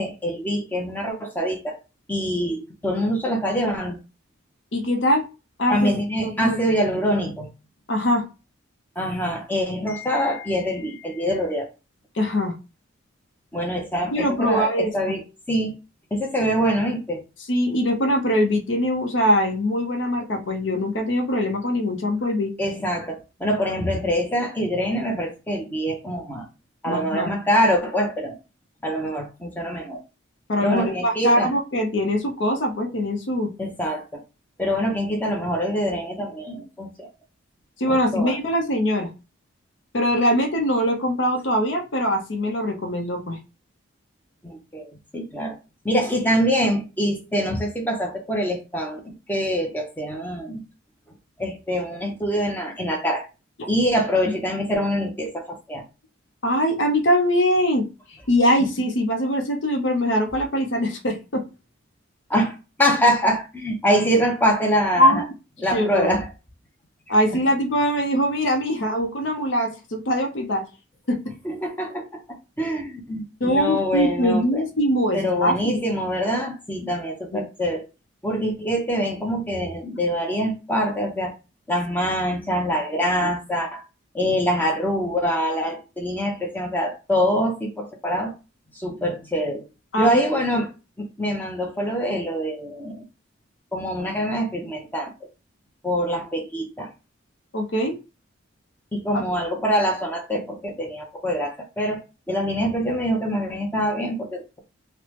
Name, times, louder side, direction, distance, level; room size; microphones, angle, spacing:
voice 1, 0.0-1.8 2.1-4.0 5.7-7.5 9.0-11.7 13.5-15.7 16.1-17.2 22.6-26.5 26.8-28.4 28.8-30.0 30.6-31.5 33.6-34.2 34.6-37.1 37.9-38.4 44.4-45.6 45.8-50.6 51.4-53.3 53.7-55.8 58.6-58.7 62.3-65.2 65.6-66.3 71.4-72.2 72.6-74.6 75.1-77.8 78.2-81.4 81.7-83.8 84.1-88.3 88.7-89.7 89.9-90.7 91.0-93.1 93.7-95.1 95.8-96.9 98.9-102.0 102.3-104.6, equal, 10° left, 0.5 m, -24 dB
voice 2, 4.7-5.2 5.6-5.9 6.2-6.6 7.9-8.3 12.1-12.5 14.1-15.1 17.5-22.5 26.9-27.3 30.5-33.5 37.8-39.1 39.9-43.4 56.4-61.4 65.0-65.2 65.7-66.1 67.1-70.6 71.1-71.2 73.4-75.8 77.3-77.4 89.9-90.2 97.5-98.0 99.1-99.2, equal, 60° left, 0.6 m, -22 dB
3.1 x 2.0 x 3.0 m
head